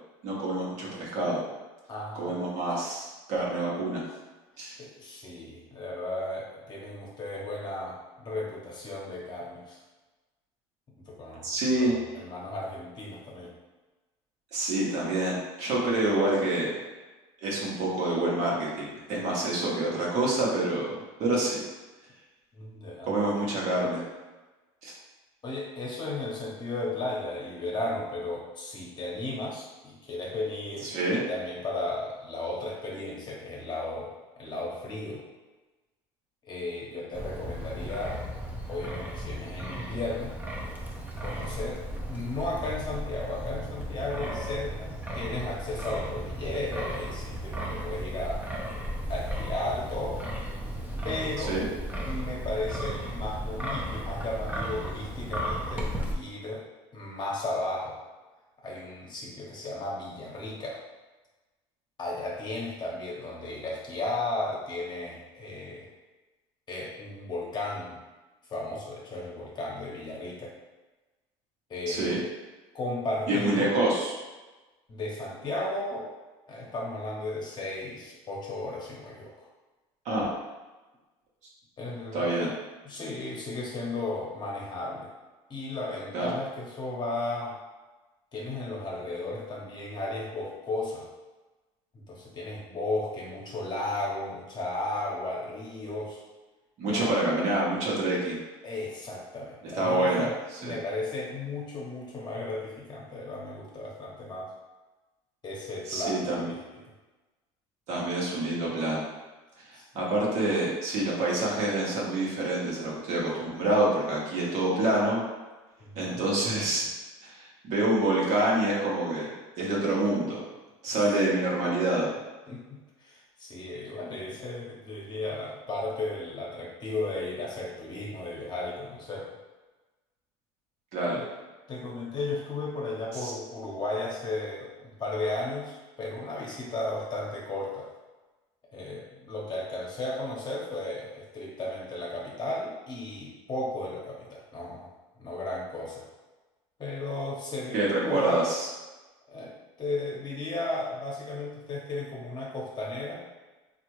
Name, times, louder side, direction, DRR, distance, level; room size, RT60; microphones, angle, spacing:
voice 1, 0.2-1.4 2.1-4.0 4.6-4.8 11.4-12.0 14.5-16.8 17.4-21.6 23.0-24.0 24.8-24.9 30.8-31.2 51.4-51.7 71.9-72.2 73.3-74.2 80.0-80.3 82.1-82.5 86.1-86.3 96.8-98.4 99.7-100.3 100.6-100.8 105.9-106.5 107.9-109.0 109.6-115.2 115.9-116.9 117.2-119.3 119.6-120.4 120.8-122.1 130.9-131.2 133.2-133.3 147.7-148.7, right 1 dB, 60° right, -4 dB, 1.0 m, -27 dB
voice 2, 1.9-2.6 4.8-9.8 11.1-11.5 11.8-13.5 22.5-23.1 25.4-30.9 31.3-34.1 34.4-35.2 36.4-38.2 38.6-40.3 41.2-41.8 42.1-48.5 49.1-50.2 51.0-51.5 52.0-56.6 56.9-58.0 58.6-60.8 62.0-65.9 66.7-68.0 68.5-70.5 71.7-72.2 72.7-73.7 74.9-76.1 76.5-79.5 81.8-82.3 82.8-85.1 85.5-87.6 88.3-91.1 91.9-96.2 96.9-97.1 98.6-100.3 100.6-104.5 105.4-106.6 109.7-109.9 115.8-116.3 122.5-122.6 123.0-129.3 131.1-131.3 131.7-137.9 138.7-144.9 145.2-146.1 146.8-148.4 149.3-149.5 149.8-153.2, left 2 dB, 35° left, -3 dB, 1.0 m, -35 dB
Wind, 37.1-56.1, equal, 10° right, 0.7 m, -35 dB
3.3 x 2.4 x 3.1 m, 1.2 s
supercardioid pair, 95°, 13 cm